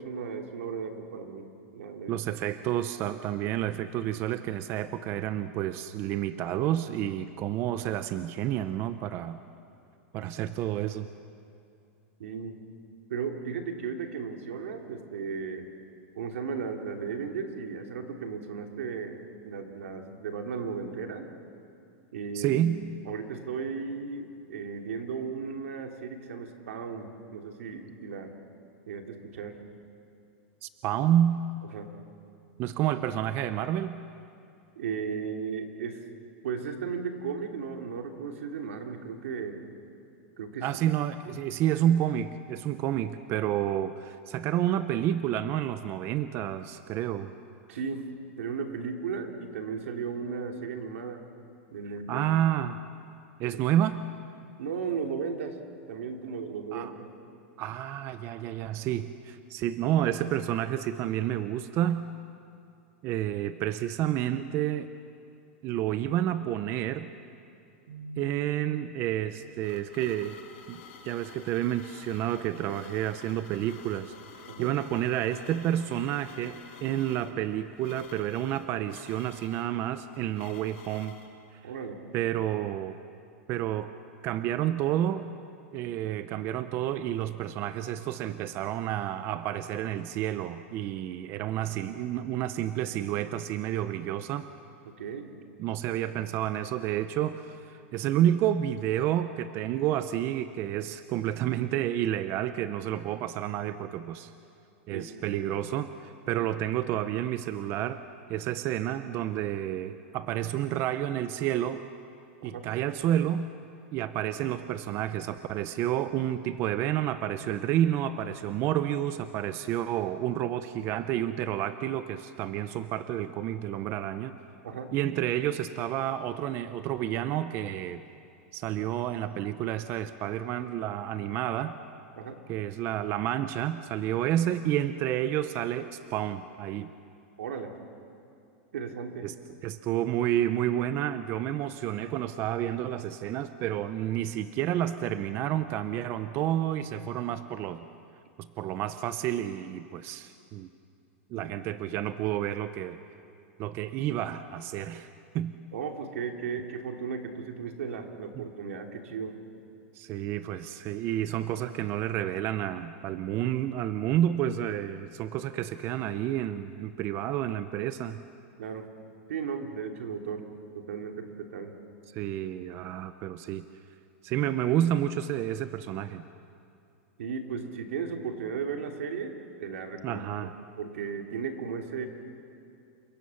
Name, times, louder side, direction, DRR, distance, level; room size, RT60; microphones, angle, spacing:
voice 1, 0.0-1.5 1.7-2.2 10.1-10.3 12.2-12.6 13.1-15.7 16.1-21.3 22.1-22.6 23.1-28.3 28.9-29.6 31.7-31.9 34.8-36.0 36.4-39.6 40.4-40.7 47.7-48.1 48.4-51.2 51.7-52.3 53.5-53.6 54.6-55.6 55.9-57.1 67.9-68.3 74.5-74.7 81.6-82.0 94.8-95.3 104.9-105.4 106.3-106.4 112.4-112.6 124.6-124.9 132.2-132.4 137.4-137.7 138.7-139.3 151.3-151.5 155.7-159.4 168.6-168.9 169.3-170.5 170.7-171.8 177.2-180.5 180.8-182.1, right 6 dB, 90° right, 3 dB, 3.0 m, -35 dB
voice 2, 2.1-9.4 10.1-11.1 22.3-22.8 30.6-31.4 32.6-34.0 40.6-47.3 52.1-52.8 53.4-54.0 56.7-56.9 57.6-62.1 63.0-64.9 65.6-67.1 68.2-70.4 70.7-74.1 74.6-81.2 82.1-83.0 83.5-83.9 84.2-85.2 85.7-94.5 95.6-104.3 104.9-108.0 108.3-111.9 112.4-113.5 113.9-124.4 124.9-128.0 128.5-131.8 132.5-136.9 139.2-139.3 139.6-147.9 148.4-150.7 151.3-153.0 153.6-155.1 155.3-155.5 158.4-158.5 159.9-168.2 172.1-173.6 174.2-176.2 180.0-180.5, right 12 dB, 35° right, 11 dB, 0.8 m, -30 dB
sound 1, 69.2-81.3, left 7 dB, 60° left, 2.6 m, -50 dB
29.0 x 24.5 x 7.1 m, 2.5 s
supercardioid pair, 150°, 7 cm